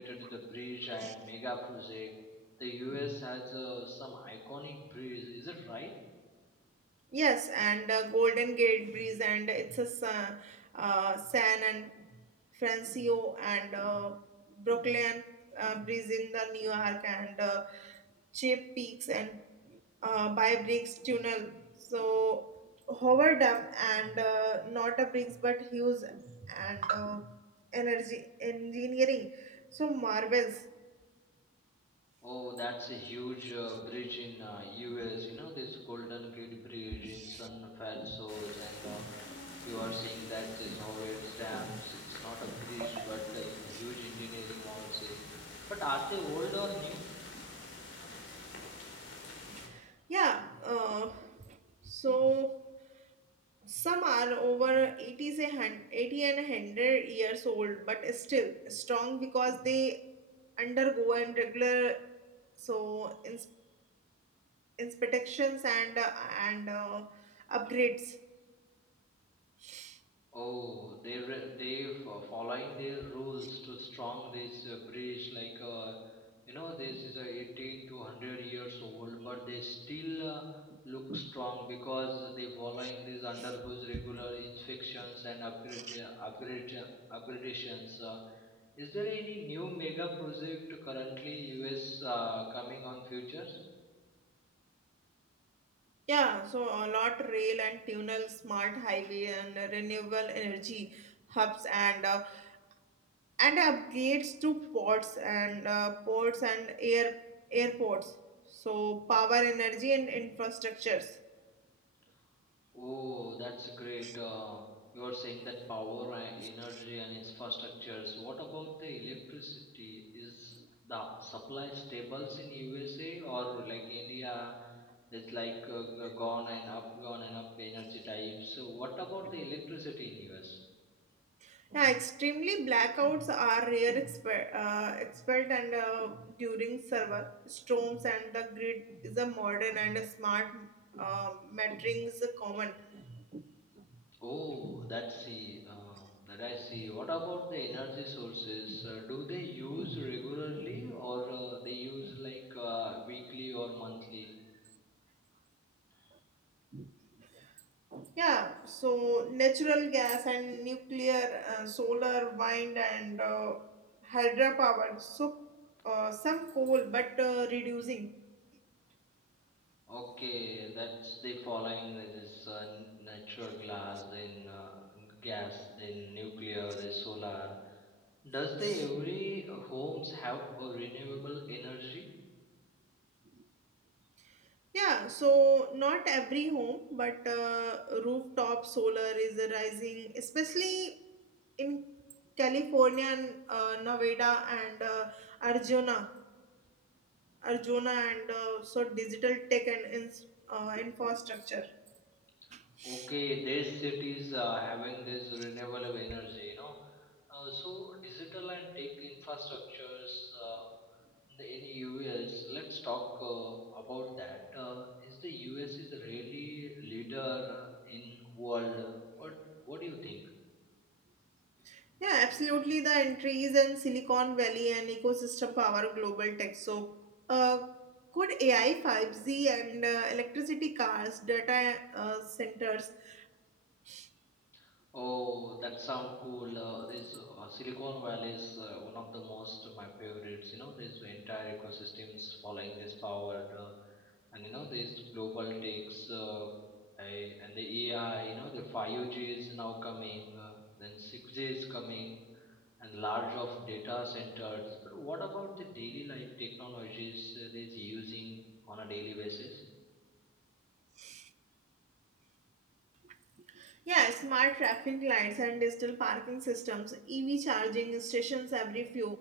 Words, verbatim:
related to the bridge and mega project. The U S has uh, some iconic bridge. Is it right? Yes, and uh, Golden Gate Breeze, and it's a Sa- uh, San and Francisco and uh, Brooklyn uh, Breeze in the New York, and uh, Cheap Peaks and uh, by Briggs Tunnel. So Howard Dam and uh, not a bricks but huge and uh, energy engineering. So marvels. Oh, that's a huge uh, bridge in uh, U S. You know this Golden Gate Bridge in San Francisco, and uh, you are saying that this Howard Dams. It's not a bridge, but uh, in huge engineering, I would say. But are they old or new? Yeah. Uh, so some are over eighty, say, hun- eighty and one hundred years old, but still strong because they undergo and regular so ins- inspections and uh, and uh, upgrades. Oh, they re- they f- following their rules to strong this uh, bridge like uh, you know this is a eighteen to one hundred years old, but they still uh, look strong because they following these undergoes regular inspections and upgrade upgrade upgradations. Uh, is there any new mega project currently U S uh, coming on futures? Yeah, so a lot rail and tunnel, smart highway and renewable energy hubs and uh, and upgrades to ports and uh, ports and air airports. So power, energy and infrastructures. Oh, that's great. Uh, you are saying that power, uh, energy, and infrastructures. What about the electricity? Is the supply stables in U S A or like India? It's like uh, g- gone and up, gone and up energy types. So, what about the electricity in U S? Yeah, extremely blackouts are rare expert, uh, expert and uh, during server storms, and the grid is a modern and a smart uh, metering is a common. Oh, that's see. Uh, that I see. What about the energy sources? Uh, do they use regularly or uh, they use like uh, weekly or monthly? Yeah, so natural gas and nuclear, uh, solar, wind, and uh, hydropower. So uh, some coal, but uh, reducing. Okay, that's the following this uh, n- natural glass, then uh, gas, then nuclear, then solar. Does the every homes have a renewable energy? Yeah, so not every home, but uh, rooftop solar is rising, especially in California, and, uh, Nevada, and uh, Arizona, Arizona, and uh, so digital tech and ins- uh, infrastructure. Okay, these cities uh, having this renewable energy, you know. Uh, so digital and tech infrastructures uh, in the in U S. Let's talk uh, about that. Uh, is the U S is really leader in world? What What do you think? Yeah, absolutely. The entries in Silicon Valley and ecosystem power global tech. So, uh, could A I, five G, and uh, electricity cars, data uh, centers. Oh, that sound cool. Uh, this uh, Silicon Valley is uh, one of the most my favorites. You know, this entire ecosystems following this powered, uh, and you know, this global takes uh, I, and the A I. You know, the five G is now coming, uh, then six G is coming, and large of data centers. But what about the daily life technologies uh, is using on a daily basis? Yeah, smart traffic lights and digital parking systems, E V charging stations every few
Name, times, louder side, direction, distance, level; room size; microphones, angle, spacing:
voice 1, 0.0-2.1 2.6-5.9 32.2-39.2 39.6-47.0 70.3-76.0 76.5-88.4 88.8-93.6 112.7-114.6 114.9-120.5 120.8-124.8 125.1-130.6 144.2-154.3 169.9-177.8 178.2-182.1 202.8-210.7 211.3-219.3 219.7-220.2 234.5-234.7 234.9-243.7 244.3-246.5 247.0-252.3 252.8-258.4 258.7-259.6, left 1 dB, 15° left, 2.6 m, -41 dB
voice 2, 7.1-12.1 12.6-14.2 14.6-18.0 18.3-19.4 19.7-21.6 21.9-22.5 22.9-27.3 27.7-30.7 37.0-37.4 38.0-38.1 38.8-39.0 39.8-39.9 40.7-40.8 41.5-41.7 42.4-42.5 42.8-43.1 49.5-51.6 51.8-52.7 53.6-60.0 60.6-62.1 62.6-63.5 64.8-67.1 67.5-68.1 69.6-70.0 73.4-73.5 81.1-81.2 83.9-84.0 85.7-86.0 96.1-102.5 103.4-107.3 107.5-108.1 108.5-111.2 114.0-114.2 131.4-140.7 140.9-143.4 143.8-143.9 144.6-144.7 149.8-149.9 152.0-152.1 156.7-156.9 157.9-163.6 164.0-165.4 165.8-168.2 184.7-191.0 191.6-191.9 192.4-196.1 197.4-200.1 200.5-201.7 202.5-203.1 221.7-227.0 227.3-227.7 228.1-233.2 233.9-234.1 261.0-261.3 263.5-269.2, right 5 dB, 35° right, 0.4 m, -32 dB
sound 1, 38.3-49.7, left 2 dB, 70° left, 4.4 m, -48 dB
18.0 x 10.0 x 7.2 m
head